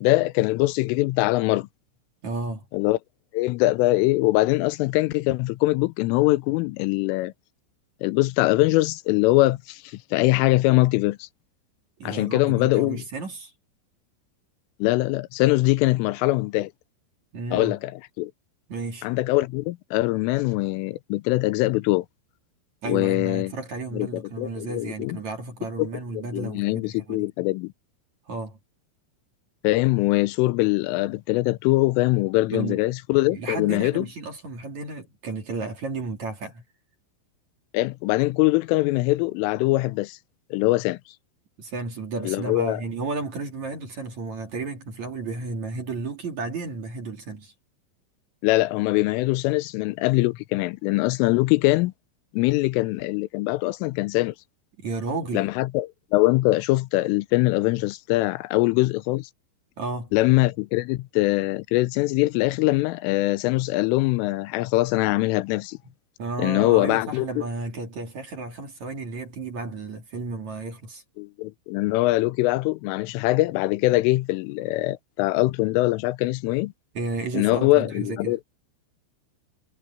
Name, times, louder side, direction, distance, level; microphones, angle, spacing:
voice 1, 0.0-1.7 2.7-3.0 3.3-7.3 8.0-11.3 12.0-13.0 14.8-16.7 17.5-18.3 19.0-22.1 22.9-23.5 23.9-25.2 25.8-25.9 26.1-27.7 29.6-34.1 37.7-40.2 40.5-41.0 42.2-42.8 48.4-51.9 52.3-54.3 55.3-59.3 60.1-65.8 66.4-67.3 71.2-76.7 77.3-78.4, left 19 dB, 85° left, 3.3 m, -22 dB
voice 2, 2.2-2.7 12.0-13.5 17.3-17.8 18.7-19.1 22.8-27.3 28.3-28.6 32.5-32.8 33.3-36.6 41.6-47.5 54.8-55.5 59.8-60.1 66.2-71.0 76.9-78.4, right 3 dB, 40° right, 3.4 m, -33 dB
omnidirectional pair, 5.8 m